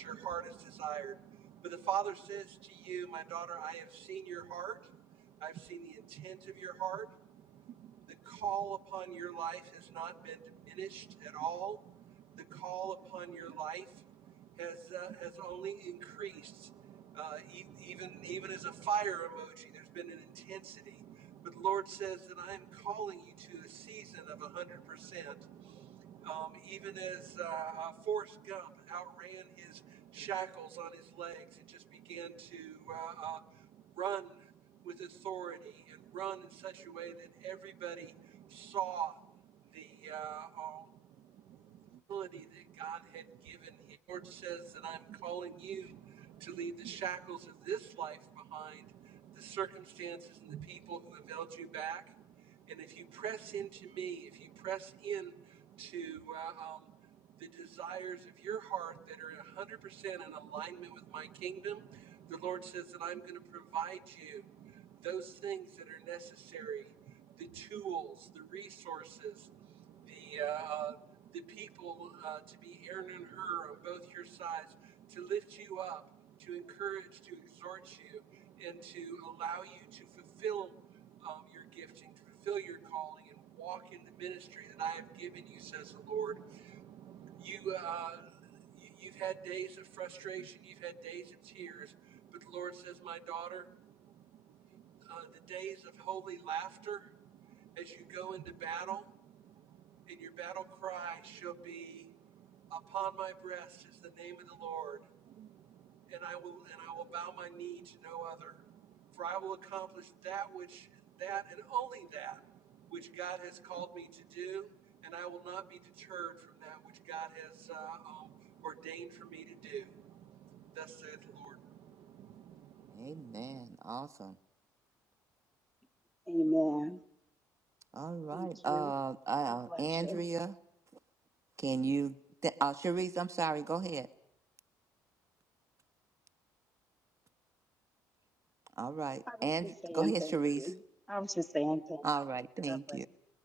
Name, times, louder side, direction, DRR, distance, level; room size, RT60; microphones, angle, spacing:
voice 1, 0.0-123.6, right 9 dB, 60° right, 6 dB, 1.1 m, -43 dB
voice 2, 122.9-124.4 127.9-130.6 131.6-134.1 138.8-140.7 142.0-143.1, right 5 dB, 30° right, 14 dB, 1.1 m, -35 dB
voice 3, 126.3-127.0 128.3-128.9 129.5-130.2 139.3-140.8 141.1-142.1 142.7-143.1, equal, ahead, 9 dB, 1.1 m, -36 dB
28.0 x 21.0 x 6.4 m, 0.77 s
hypercardioid pair, 55°, 10 cm